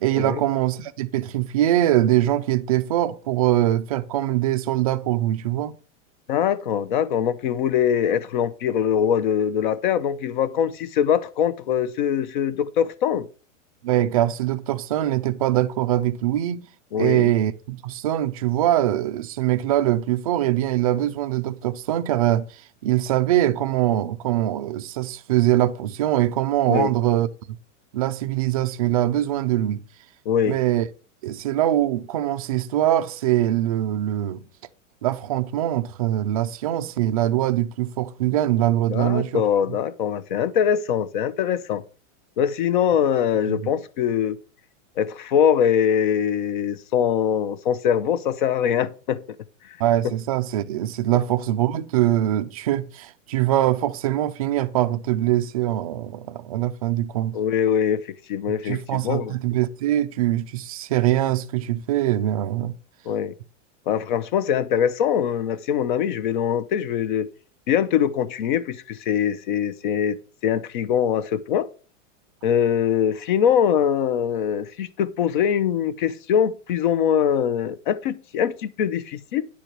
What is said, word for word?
Et il a Oui. commencé à dépétrifier euh, des gens qui étaient forts pour euh, faire comme des soldats pour lui, tu vois. D'accord, d'accord. Donc, il voulait être l'empire, le roi de, de la Terre. Donc, il va comme si se battre contre euh, ce, ce docteur Stone. Ouais, car ce docteur Stone n'était pas d'accord avec lui. Oui, Et docteur Stone, tu vois, euh, ce mec-là, le plus fort, eh bien, il a besoin de docteur Stone car euh, il savait comment, comment euh, ça se faisait la potion et comment oui, rendre euh, la civilisation. Il a besoin de lui. oui. Mais c'est là où commence l'histoire, c'est le, le- l'affrontement entre euh, la science et la loi du plus fort qui gagne, la loi de la nature. D'accord, d'accord. C'est intéressant, c'est intéressant. Mais sinon, euh, je pense que être fort et sans, sans cerveau, ça sert à rien. Ouais, c'est ça, c'est, c'est de la force brute. euh, tu, tu vas forcément finir par te blesser en- à la fin du compte. Oui, oui, effectivement, Tu fonces à effectivement. tête baissée, tu, tu sais rien ce que tu fais. Eh bien, Oui. Bah, franchement, c'est intéressant. Euh, Merci, mon ami. Je vais le noter. Je vais le- bien te le continuer puisque c'est c'est- c'est- c'est intriguant à ce point. Euh, sinon, euh, si je te poserais une question plus ou moins un petit, un petit peu difficile,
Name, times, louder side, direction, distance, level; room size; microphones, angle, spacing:
voice 1, 0.0-5.7 13.8-16.7 17.0-27.3 27.9-29.8 30.4-30.9 31.2-34.4 35.0-39.4 39.7-39.8 43.5-43.7 49.8-57.4 58.6-62.7, right 13 dB, 30° right, 0.4 m, -23 dB
voice 2, 6.3-13.3 16.9-17.3 26.7-26.9 30.3-30.6 38.9-41.8 42.4-44.4 45.0-49.2 51.1-51.2 57.3-58.0 58.3-59.3 63.1-63.3 63.9-67.3 67.7-71.7 72.4-79.5, left 8 dB, 40° left, 0.6 m, -22 dB
10.0 x 4.5 x 6.6 m
supercardioid pair, 170°, 38 cm